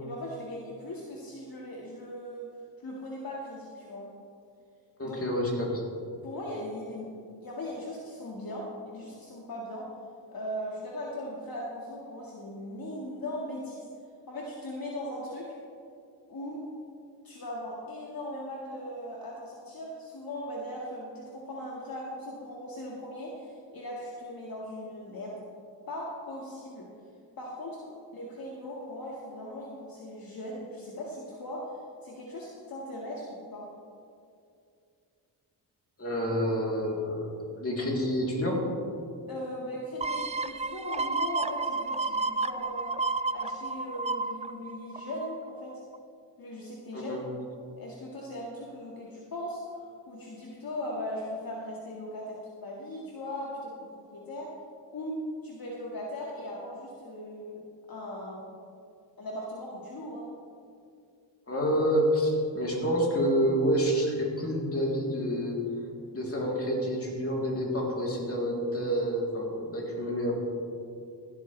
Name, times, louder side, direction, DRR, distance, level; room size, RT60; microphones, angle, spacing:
voice 1, 0.0-2.5 2.8-4.1 5.0-5.2 6.2-9.9 10.3-13.9 14.3-15.5 16.3-16.6 17.2-25.4 25.9-26.9 27.4-31.7 32.0-33.7 39.3-42.9 43.3-45.8 46.4-47.3 47.8-49.8 50.1-54.5 54.9-58.5 59.2-60.3, left 1 dB, 50° left, -3 dB, 1.9 m, -39 dB
voice 2, 5.0-5.8 36.0-37.3 37.6-38.6 46.9-47.2 61.5-65.6 66.1-70.4, equal, 30° left, -2 dB, 3.3 m, -28 dB
sound 1, 40.0-45.5 45.9-46.0, right 3 dB, 15° right, 0.4 m, -31 dB
15.5 x 12.5 x 3.3 m, 2.4 s
cardioid pair, 75°, 43 cm